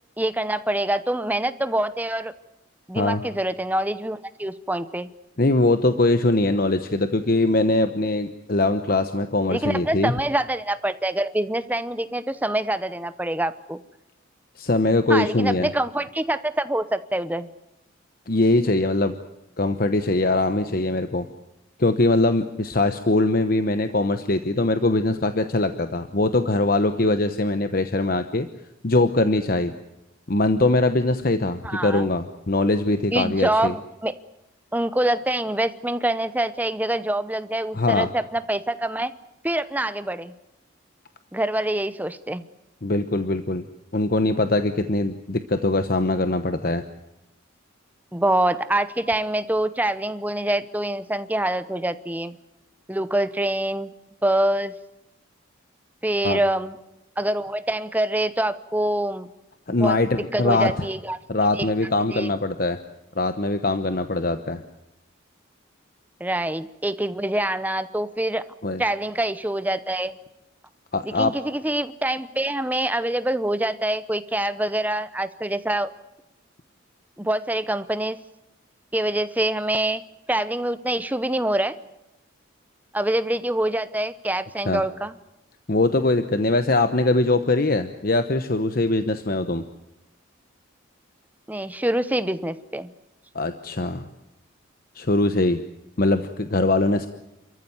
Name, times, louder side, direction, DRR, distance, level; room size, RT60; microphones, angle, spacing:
voice 1, 0.2-2.3 2.9-5.1 9.5-13.8 15.1-17.5 31.6-32.1 33.1-34.1 34.7-39.1 39.4-40.3 41.3-42.4 48.1-52.4 52.9-53.9 54.2-54.7 56.0-56.7 57.2-59.3 59.8-60.0 60.3-61.2 61.5-61.7 62.1-62.3 66.2-68.4 68.8-70.2 71.0-75.9 77.2-78.2 78.9-80.0 80.3-81.7 82.9-85.1 91.5-92.9, right 1 dB, 10° right, 13 dB, 0.8 m, -25 dB
voice 2, 5.4-10.1 14.6-15.7 18.3-19.1 19.6-21.3 21.8-28.5 28.8-29.7 30.3-33.7 37.7-38.1 42.8-43.6 43.9-46.8 56.2-56.4 59.7-60.7 61.3-62.8 63.2-64.6 68.6-68.8 70.9-71.3 84.6-84.8 85.7-89.6 93.3-94.0 94.9-95.6 96.0-97.1, left 2 dB, 45° left, 9 dB, 1.0 m, -22 dB
28.5 x 14.5 x 9.5 m, 0.94 s
head